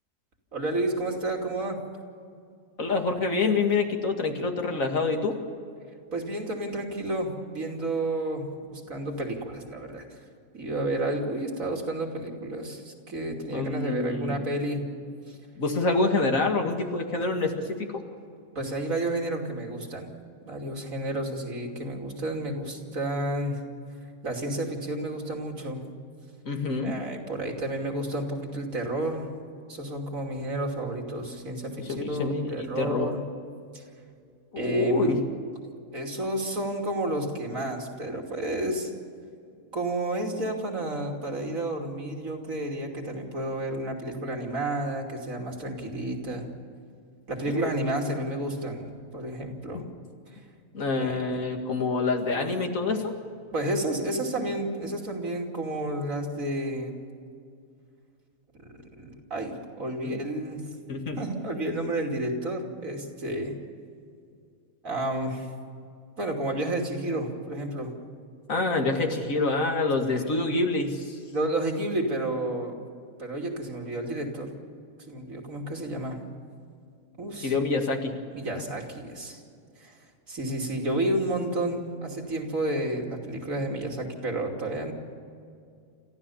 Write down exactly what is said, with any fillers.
Hola Luis, ¿cómo está? ¿Cómo va? Hola Jorge, bien, bien, bien, aquí todo tranquilo, todo relajado. ¿Y tú? Pues bien, también tranquilo, viendo, buscando películas, la verdad. Iba a ver algo y estaba buscando películas. Es que tenía ganas de ver alguna Um, peli. ¿buscas algo en general o algún tipo de género en específico? Pues hay varios géneros que me gustan. Varios géneros así que me gustan. Me gustan. La ciencia ficción me gusta mucho. Ujú. Eh, por ahí también me gusta un poquito el terror. Esos son como mis géneros favoritos. Ciencia Ciencia ficción ficción y, y terror. terror. Uy, Em, Esos son como los que más, pero pues como es ya para, para ir a dormir, yo creería que también puedo ver una película animada que sea más tranquilita. Las películas animadas también me gustan, por ejemplo. Eh, eh, como las de anime y todo eso. pues esas, esas también, esas también como las de... Ay, olvidé el, olvidé el nombre del director. Este... am, bueno, como el viaje de Chihiro, por ejemplo. Ah, el viaje de Chihiro, ah, los de Estudio Ghibli. Los, los de Ghibli, pero, pero oye, que se me olvidó el director. Se me olvidó cómo es que se llama. Hideo Uy, Miyazaki. Miyazaki es. Sí, sí, sí. Yo vi un montón hace tiempo de las películas de Miyazaki, pero todavía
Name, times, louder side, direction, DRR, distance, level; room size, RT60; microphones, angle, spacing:
voice 1, 0.5-1.8 6.1-10.0 10.5-14.8 15.3-15.4 18.5-20.1 20.4-23.6 24.2-25.8 26.8-29.3 29.7-33.2 33.7-33.8 34.6-35.1 35.9-38.9 39.7-46.5 47.3-49.8 51.0-51.2 53.5-57.0 58.6-58.7 59.0-60.6 61.2-63.6 64.8-65.5 66.2-67.9 71.3-72.7 73.2-74.5 75.1-76.2 77.2-77.5 78.3-79.4 79.8-79.9 80.3-84.9, right 1 dB, 70° right, 1 dB, 3.2 m, -31 dB
voice 2, 2.8-5.4 13.5-14.5 15.6-18.0 26.5-27.0 31.8-33.2 34.5-35.2 47.5-47.7 49.7-49.8 50.7-53.1 60.0-60.1 60.9-61.2 68.5-71.2 77.4-78.1, left 3 dB, 70° left, 3 dB, 2.5 m, -27 dB
29.0 x 14.5 x 7.1 m, 2.3 s
omnidirectional pair, 1.5 m